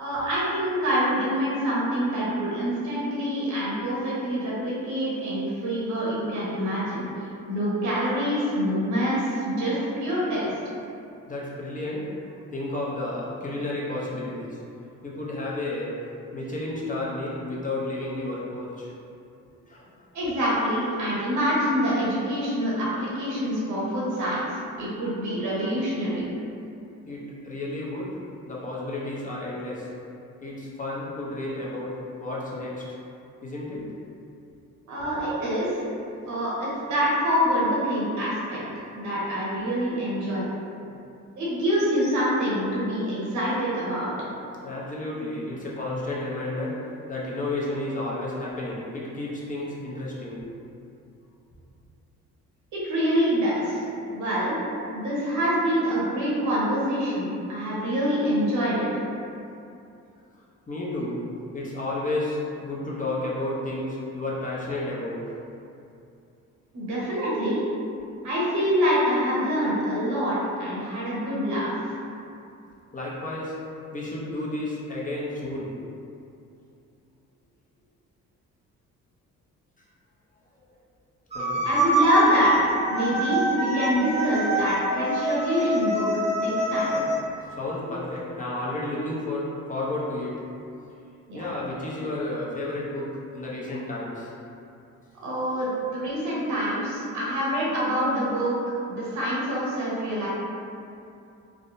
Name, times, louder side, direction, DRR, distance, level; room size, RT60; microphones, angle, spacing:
voice 1, 0.0-7.0 7.5-10.5 20.1-26.2 34.9-35.8 36.3-38.6 38.9-40.4 41.4-44.1 52.7-54.5 54.9-58.9 66.7-67.6 68.2-71.7 81.6-82.5 82.9-86.0 86.4-87.0 91.3-91.5 95.2-98.6 98.9-100.3, equal, 70° right, -7 dB, 1.0 m, -26 dB
voice 2, 11.3-12.1 12.5-14.6 15.0-16.0 16.3-18.9 19.7-19.9 27.1-28.2 28.5-29.9 30.4-31.9 32.2-32.8 33.4-33.9 40.9-41.0 44.6-46.8 47.1-50.5 60.7-61.2 61.5-65.4 72.9-73.5 73.9-75.7 81.3-81.6 86.9-87.1 87.4-90.4 91.3-94.3, left 2 dB, 25° left, -6 dB, 0.6 m, -32 dB
sound 1, 81.3-87.2, right 1 dB, 20° right, 0.5 m, -25 dB
3.5 x 2.0 x 2.5 m, 2.6 s
cardioid pair, 90°, 30 cm